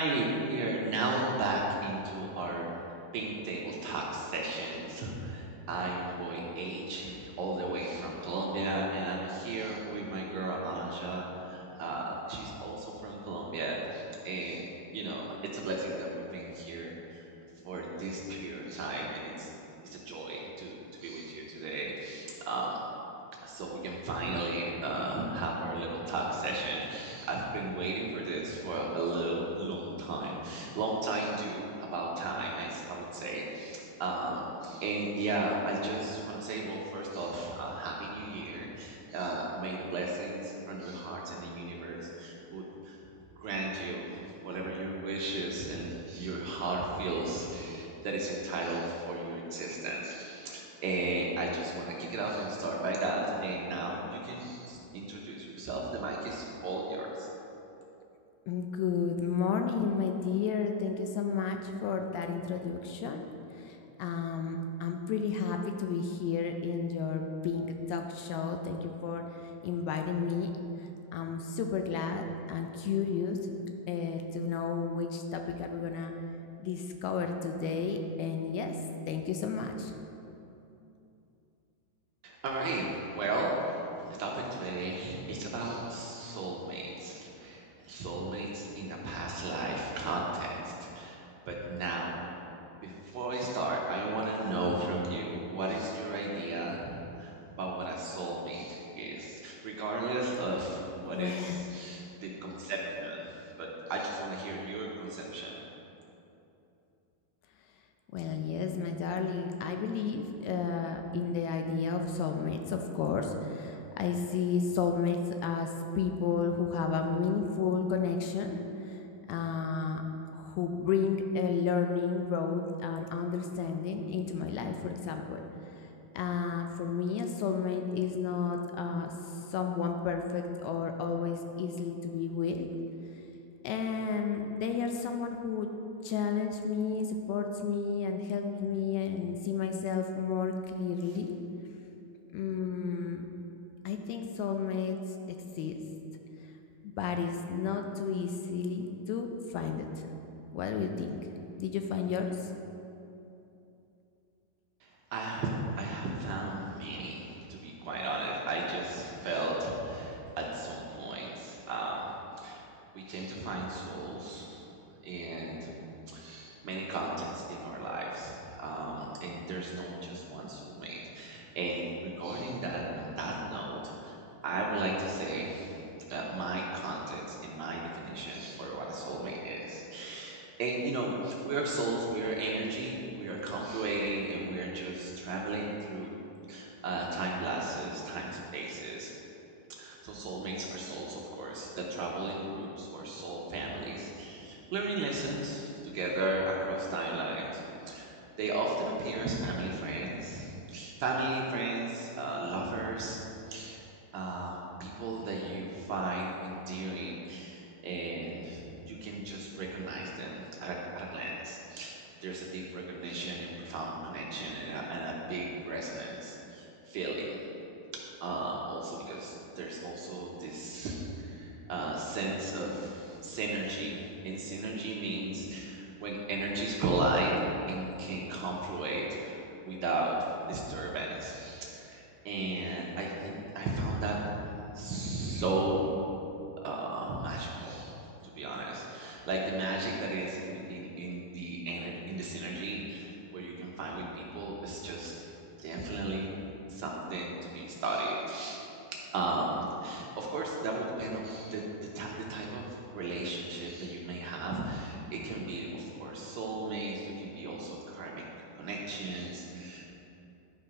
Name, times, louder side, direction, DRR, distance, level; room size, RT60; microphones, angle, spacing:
voice 1, 0.0-2.7 3.1-17.3 17.6-19.5 19.8-22.7 23.4-43.0 43.4-57.3 82.2-92.1 92.8-105.6 154.8-162.6 162.9-164.7 165.0-165.7 166.1-174.2 174.4-175.8 176.1-186.1 186.5-189.1 189.7-203.2 203.5-203.8 204.1-211.9 212.2-217.4 217.9-227.3 227.7-234.2 234.7-235.8 236.6-245.3 245.6-246.3 246.7-248.6 248.9-258.2 258.5-260.0, right 2 dB, 75° right, -2 dB, 2.3 m, -35 dB
voice 2, 58.5-63.3 63.6-70.5 71.1-73.5 73.9-76.1 76.6-78.8 79.1-79.9 101.1-101.6 108.1-115.7 116.0-119.0 119.3-120.0 120.3-125.4 126.1-129.1 129.5-132.7 133.6-135.7 136.0-141.4 142.3-143.3 143.9-145.0 145.6-145.8 146.8-149.9 150.5-151.2 151.6-152.5, left 6 dB, 80° left, 5 dB, 2.4 m, -32 dB
11.5 x 4.4 x 5.0 m, 2.8 s
omnidirectional pair, 4.5 m